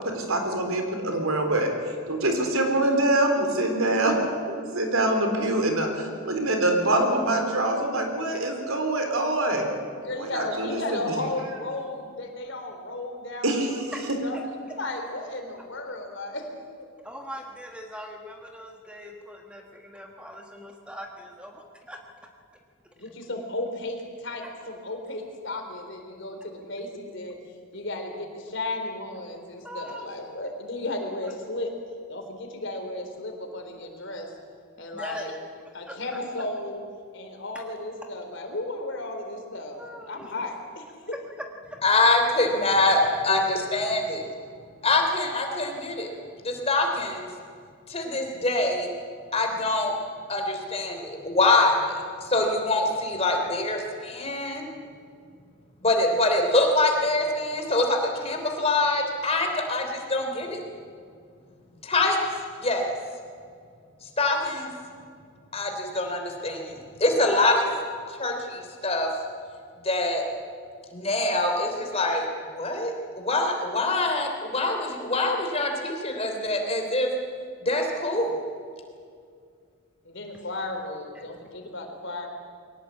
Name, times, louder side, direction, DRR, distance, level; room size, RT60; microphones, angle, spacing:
voice 1, 0.0-4.2 4.5-9.8 10.1-11.1 13.4-13.8, right 1 dB, 80° right, 5 dB, 4.0 m, -25 dB
voice 2, 10.0-13.8 14.2-14.4 14.8-16.4 23.0-27.4 27.7-31.7 32.1-34.3 34.8-35.3 35.7-36.8 37.1-39.8 40.1-40.8 80.0-82.3, left 2 dB, 55° left, 3 dB, 3.9 m, -34 dB
voice 3, 17.0-22.0 29.6-30.1 31.2-31.3 34.9-35.4 35.9-36.2 39.8-40.3 41.6-41.8 81.1-81.3, equal, 5° right, 2 dB, 1.3 m, -41 dB
voice 4, 41.8-44.2 44.8-46.1 46.4-47.3 47.9-48.9 49.3-49.9 50.3-54.6 55.8-60.6 61.8-62.2 62.6-62.9 64.0-64.7 65.5-67.6 68.1-69.1 69.8-70.2 70.9-77.1 77.6-78.3, left 2 dB, 30° left, 3 dB, 3.3 m, -24 dB
22.5 x 18.5 x 8.5 m, 2.2 s
head